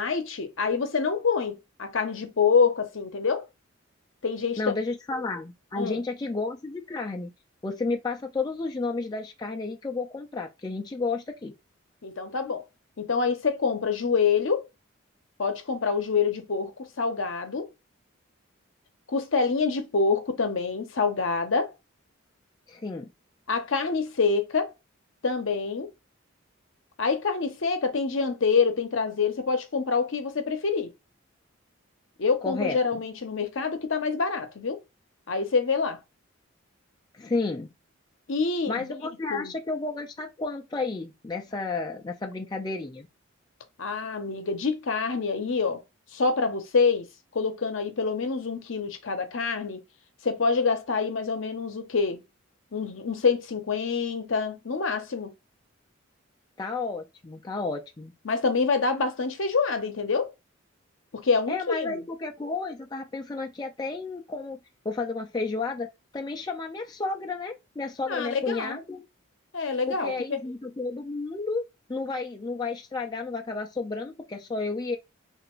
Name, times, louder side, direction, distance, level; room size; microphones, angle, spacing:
voice 1, 0.0-3.5 4.2-4.6 5.8-6.0 12.0-12.6 13.0-14.6 15.4-17.7 19.1-21.7 23.5-24.7 25.2-25.9 27.0-30.9 32.2-34.8 35.3-36.0 38.3-38.8 39.3-39.5 43.8-45.8 46.1-47.1 47.3-49.8 50.2-52.2 52.7-55.3 58.2-60.3 61.1-62.0 68.1-68.8 69.5-70.4, left 5 dB, 65° left, 0.7 m, -26 dB
voice 2, 4.6-7.3 7.6-11.5 22.7-23.1 32.4-33.0 37.1-37.7 38.7-43.1 56.6-58.1 61.5-64.6 64.8-65.9 66.1-69.0 69.9-71.6 71.9-75.0, left 3 dB, 20° left, 0.4 m, -32 dB
3.3 x 2.5 x 3.0 m
head